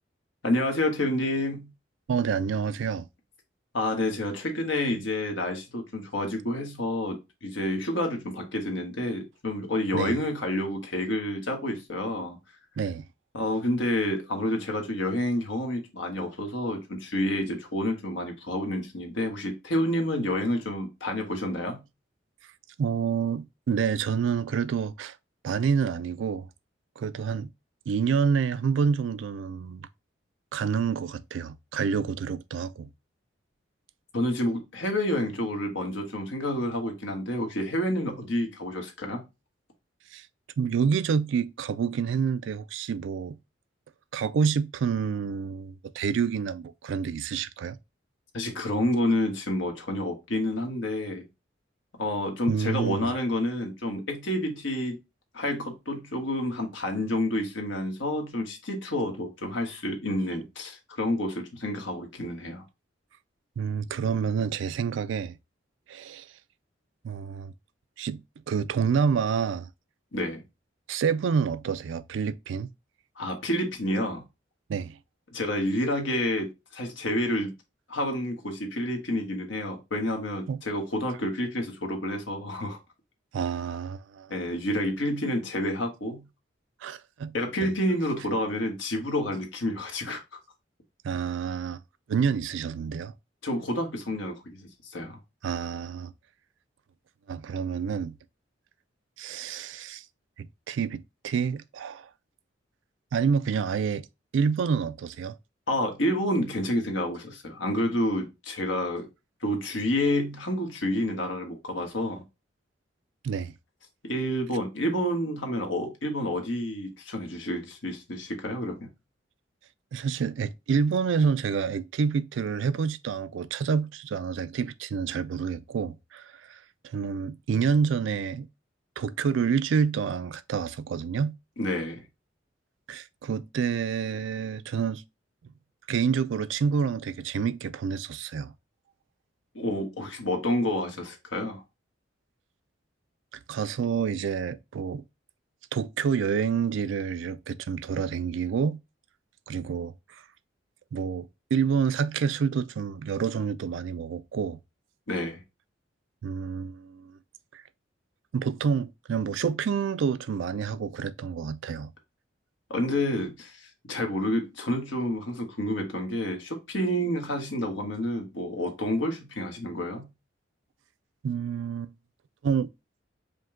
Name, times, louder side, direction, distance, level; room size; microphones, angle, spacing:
voice 1, 0.4-1.7 3.7-12.4 13.3-21.8 34.1-39.2 48.3-51.2 52.0-55.0 55.3-62.6 70.1-70.4 73.2-74.2 75.3-77.5 77.9-82.8 84.3-86.3 87.3-90.2 93.4-95.2 105.7-109.1 109.4-112.2 114.0-118.9 131.6-132.0 139.5-141.6 155.1-155.4 162.7-170.1, left 1 dB, 85° left, 1.2 m, -29 dB
voice 2, 2.1-3.1 9.9-10.2 12.8-13.1 22.8-25.2 25.4-26.5 27.0-27.5 27.9-29.9 30.5-32.9 40.1-40.3 40.6-43.4 44.1-47.8 52.5-53.1 63.6-65.3 65.9-66.3 67.0-67.5 68.0-68.2 68.5-69.7 70.9-72.7 74.7-75.0 80.5-80.6 83.3-84.3 86.8-87.3 87.6-87.7 91.0-91.8 92.1-93.1 95.4-96.1 97.3-98.1 99.2-100.0 100.4-102.1 103.1-104.1 104.3-105.3 113.2-113.5 119.9-126.6 126.9-128.5 129.0-131.4 132.9-135.0 135.9-138.5 143.5-145.0 145.7-148.8 149.5-150.2 150.9-154.6 156.2-157.2 157.5-157.6 158.3-161.9 171.2-171.9 172.4-172.7, right 6 dB, 80° right, 0.3 m, -28 dB
5.1 x 2.2 x 3.6 m
head